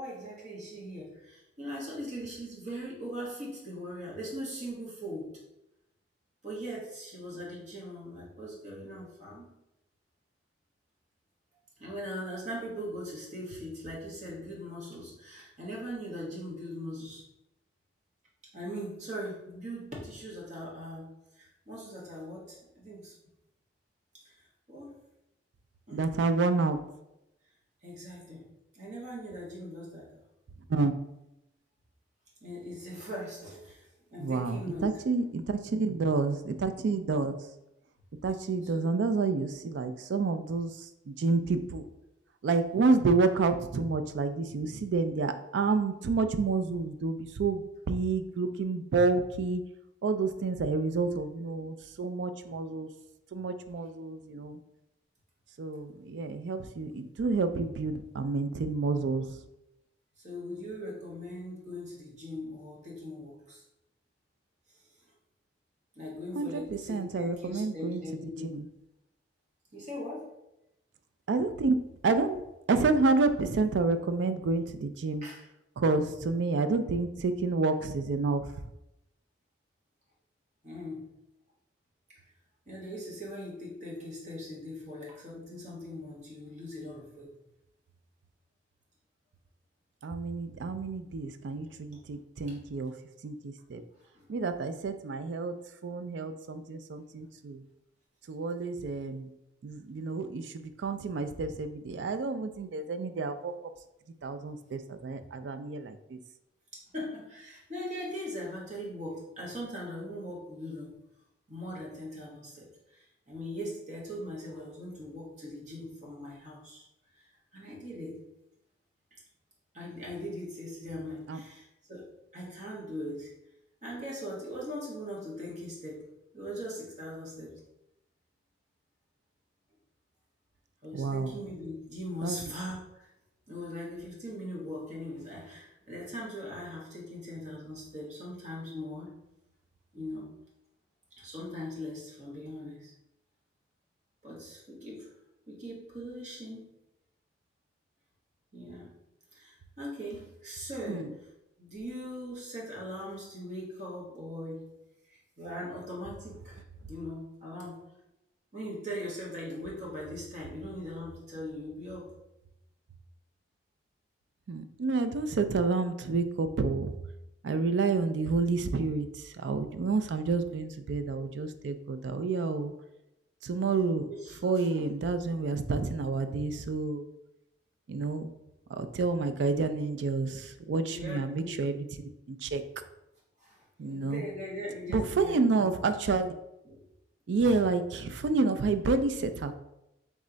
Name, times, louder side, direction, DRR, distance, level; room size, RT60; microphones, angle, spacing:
voice 1, 0.0-5.4 6.4-9.5 11.8-17.2 18.5-23.1 24.2-24.9 25.9-26.1 27.8-28.5 28.7-30.2 32.4-34.9 38.6-38.9 60.2-63.6 65.9-68.6 69.7-70.3 75.2-75.4 80.6-81.1 82.7-87.3 92.5-92.6 94.1-94.3 97.1-97.2 106.7-111.0 111.5-116.8 117.1-117.2 117.5-118.2 119.1-119.2 119.7-123.3 123.8-126.1 126.3-127.6 130.8-133.1 133.5-139.1 139.9-140.3 141.2-142.9 144.2-145.1 145.5-146.7 148.5-148.9 149.3-151.1 151.6-154.7 155.1-156.6 156.9-157.8 158.5-162.1 174.2-174.9 180.9-181.5 183.4-183.6 183.9-185.7 186.6-186.8 187.4-187.6, equal, 40° right, -4 dB, 1.3 m, -40 dB
voice 2, 25.9-26.8 30.7-30.9 34.2-37.4 38.2-41.9 42.4-49.6 50.0-52.9 53.3-54.6 55.6-59.4 66.4-68.0 68.4-68.7 71.3-71.8 72.0-72.4 72.7-75.3 75.8-78.5 90.0-92.9 93.2-93.8 94.3-95.6 95.8-97.6 98.3-99.3 99.6-103.5 104.2-106.2 121.3-121.4 130.9-131.4 132.2-132.4 150.9-151.1 164.5-166.9 167.4-172.7 173.4-174.1 174.4-177.1 177.9-178.3 178.7-181.8 182.3-182.6 183.8-184.2 184.9-186.3 187.3-189.5, right 3 dB, 70° right, 9 dB, 0.4 m, -29 dB
3.6 x 3.2 x 3.9 m, 0.89 s
head